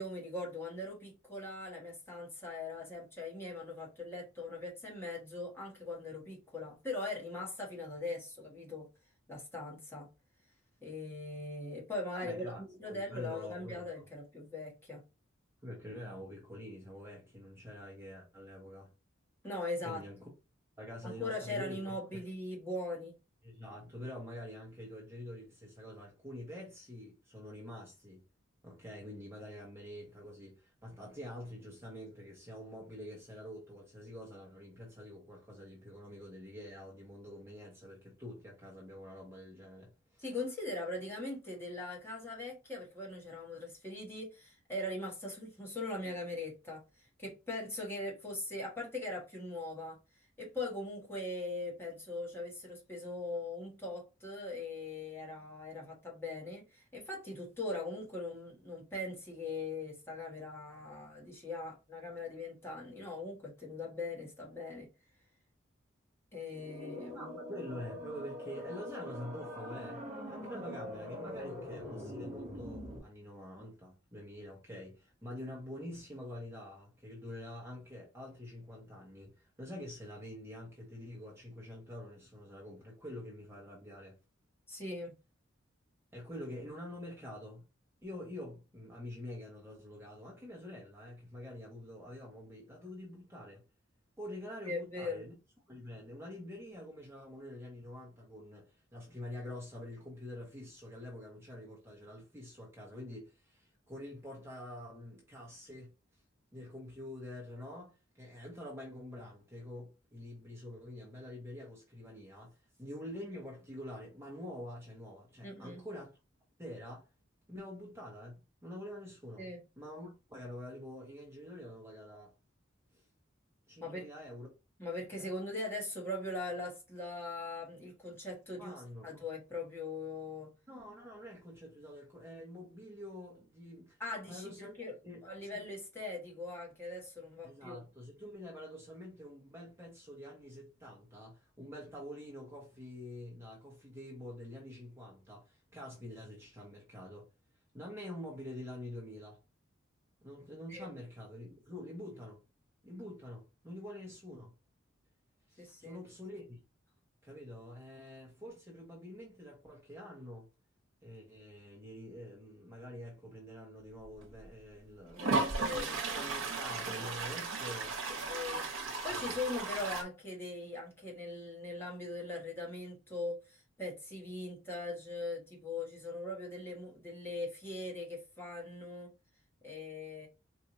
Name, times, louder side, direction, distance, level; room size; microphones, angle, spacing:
voice 1, 0.0-8.9 9.3-10.1 10.8-15.0 19.4-20.0 21.0-23.2 40.2-50.0 50.4-64.9 66.3-67.4 84.7-85.1 94.6-95.2 115.4-115.8 119.4-119.6 123.8-124.1 124.8-128.7 129.0-130.5 134.0-134.9 135.2-137.8 150.7-150.9 155.6-156.0 165.1-166.0 168.1-179.1 179.6-180.3, left 2 dB, 10° left, 1.4 m, -41 dB
voice 2, 12.1-12.6 12.9-13.9 15.6-18.9 19.8-20.3 20.8-22.2 23.4-28.2 28.6-40.3 67.1-84.2 86.1-87.6 88.0-93.6 94.2-95.3 95.7-105.9 106.5-116.2 116.6-117.1 117.5-119.5 119.8-122.3 122.9-123.0 123.7-124.5 125.2-125.3 128.6-129.2 130.7-134.0 134.3-134.7 135.0-135.2 137.4-147.3 147.7-149.4 150.2-152.4 152.8-154.5 155.5-156.6 157.2-160.5 161.0-168.0 169.1-169.4, left 1 dB, 15° right, 1.2 m, -47 dB
sound 1, 66.5-73.0, equal, 40° right, 1.0 m, -44 dB
Toilet flush, 164.2-164.3 165.2-170.0, right 3 dB, 75° right, 1.0 m, -35 dB
4.5 x 2.7 x 2.7 m
head